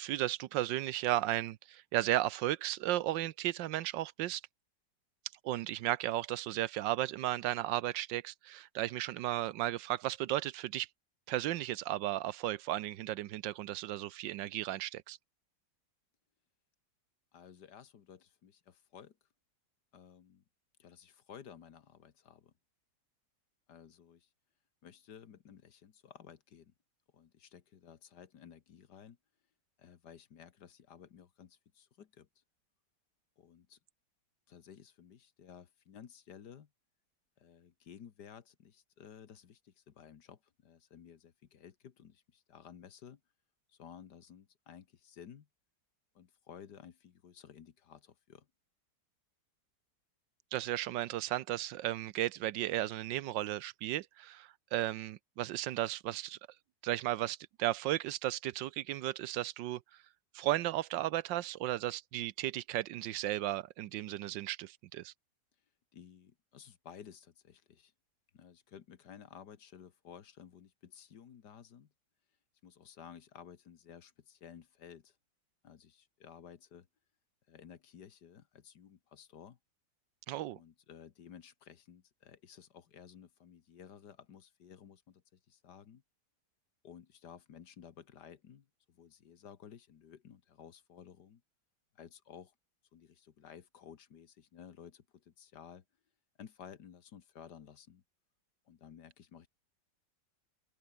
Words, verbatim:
Gefühl, dass du persönlich ja ein, ja, sehr erfolgsorientierter äh, orientierter Mensch auch bist. Und ich merke ja auch, dass du sehr viel Arbeit immer in deine Arbeit steckst. Da habe ich mich schon immer mal gefragt, was bedeutet für dich persönlich jetzt aber Erfolg, vor allen Dingen hinter dem Hintergrund, dass du da so viel Energie reinsteckst? Also erstmal bedeutet für mich Erfolg, ähm, ja, dass ich Freude an meiner Arbeit habe. Also ich möchte mit einem Lächeln zur Arbeit gehen und ich stecke da Zeit und Energie rein, äh, weil ich merke, dass die Arbeit mir auch ganz viel zurückgibt. Und tatsächlich ist für mich der finanzielle äh, Gegenwert nicht äh, das Wichtigste bei einem Job, ne, dass er mir sehr viel Geld gibt und ich mich daran messe, sondern da sind eigentlich Sinn und Freude ein viel größerer Indikator für. Das ist ja schon mal interessant, dass, ähm, Geld bei dir eher so 'ne Nebenrolle spielt. Ähm, was ist denn das, was, sage ich mal, was d der Erfolg ist, das dir zurückgegeben wird, ist, dass du Freunde auf der Arbeit hast oder dass die Tätigkeit in sich selber in dem Sinne sinnstiftend ist? Die Es ist beides tatsächlich. Ne, also, ich könnte mir keine Arbeitsstelle vorstellen, wo nicht Beziehungen da sind. Ich muss auch sagen, ich arbeite in 'nem sehr speziellen Feld. Also, ich arbeite, äh, in der Kirche als Jugendpastor Oh, und, äh, dementsprechend, äh, ist das auch eher so eine familiärere Atmosphäre, muss man tatsächlich sagen. Und ich darf Menschen da begleiten, sowohl seelsorgerlich in Nöten und Herausforderungen, als auch so in die Richtung Life-Coach-mäßig, ne? Leute Potenzial entfalten lassen und fördern lassen. Und da merke ich, mache ich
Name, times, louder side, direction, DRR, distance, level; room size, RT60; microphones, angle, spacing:
voice 1, 0.0-4.4 5.4-10.9 11.3-15.2 50.5-56.4 56.8-59.8 60.3-65.1 80.3-80.6, right 14 dB, 90° right, 1.4 m, -35 dB
voice 2, 17.3-19.2 19.9-20.4 20.8-22.5 23.7-24.3 24.8-26.7 27.1-29.2 29.8-32.4 33.4-33.8 34.5-36.7 37.4-43.2 43.7-45.5 46.2-48.5 65.9-67.9 68.3-71.9 72.6-75.2 75.6-76.9 77.5-79.6 80.5-86.0 86.8-91.4 92.0-92.6 92.9-95.8 96.4-98.0 98.7-99.5, left 8 dB, 65° left, 1.9 m, -55 dB
open air
omnidirectional pair, 1.9 m